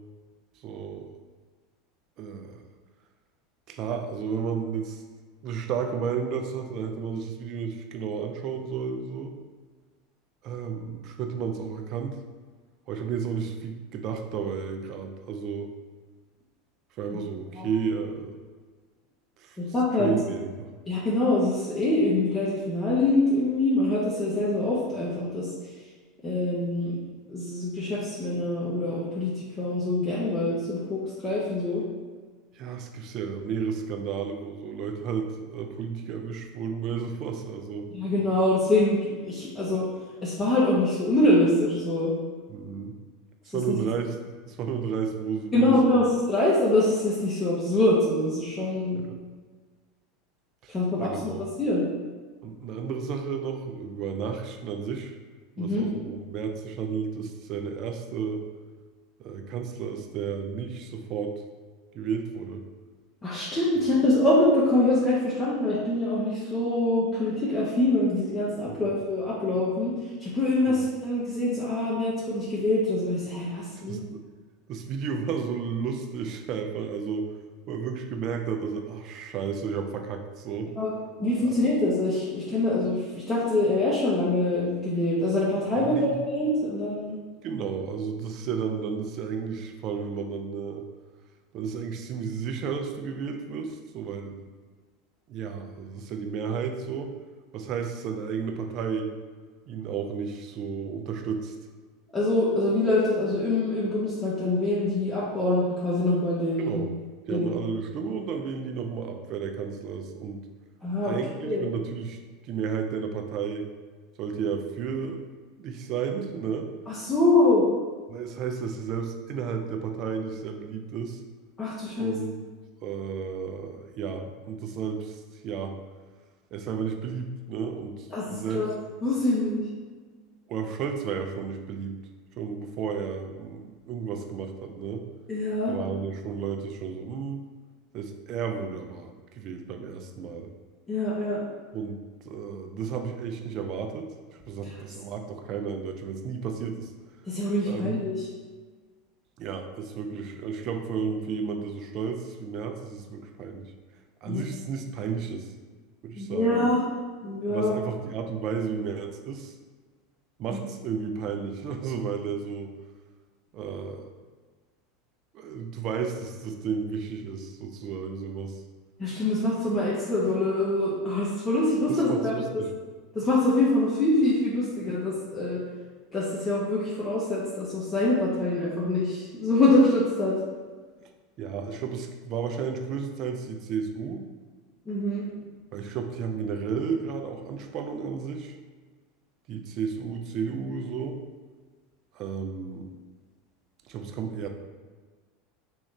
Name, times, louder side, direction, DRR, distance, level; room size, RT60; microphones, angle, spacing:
voice 1, 0.6-1.1 2.2-2.6 3.7-5.0 5.4-9.3 10.4-12.2 12.9-15.7 17.0-18.3 19.4-19.6 19.9-20.7 32.5-37.9 42.5-42.9 43.4-44.1 44.5-46.0 48.9-49.2 50.6-51.4 52.4-55.2 55.6-58.5 59.2-61.4 61.9-62.6 68.7-68.9 70.7-70.8 73.9-74.2 74.7-77.3 77.7-80.7 81.4-81.6 85.8-86.2 87.4-90.9 91.5-94.4 95.3-97.1 97.5-99.2 99.7-101.6 106.6-106.9 107.3-110.4 111.0-113.7 114.2-115.2 115.6-116.7 118.1-121.2 121.9-122.4 122.8-125.8 126.5-128.6 130.5-131.9 132.4-135.1 135.7-137.5 137.9-140.5 141.7-142.0 142.2-146.9 147.6-148.0 149.4-153.7 154.2-155.5 156.0-156.6 157.5-159.5 160.4-162.7 163.5-164.1 165.3-168.6 171.9-172.7 181.4-184.2 185.7-188.6 189.5-191.2 192.1-192.9 193.8-194.5, right 6 dB, 50° right, 4 dB, 0.5 m, -32 dB
voice 2, 19.6-20.1 20.9-25.5 26.2-26.9 27.3-31.8 37.9-39.9 40.2-42.1 43.5-43.8 45.5-49.0 50.7-51.8 55.6-55.9 63.2-69.9 70.2-74.0 80.8-80.9 81.2-87.2 102.1-106.8 107.3-107.5 110.8-111.2 111.4-111.7 116.9-117.6 121.6-122.1 128.1-128.7 129.0-129.6 135.3-135.7 140.9-141.4 144.6-144.7 147.3-148.2 154.3-154.5 156.2-156.8 157.2-157.8 160.5-160.6 169.0-172.3 173.1-175.6 176.1-180.4 184.9-185.3, left 2 dB, 20° left, -7 dB, 0.9 m, -25 dB
3.7 x 3.1 x 3.2 m, 1.5 s
hypercardioid pair, 85°, 0 cm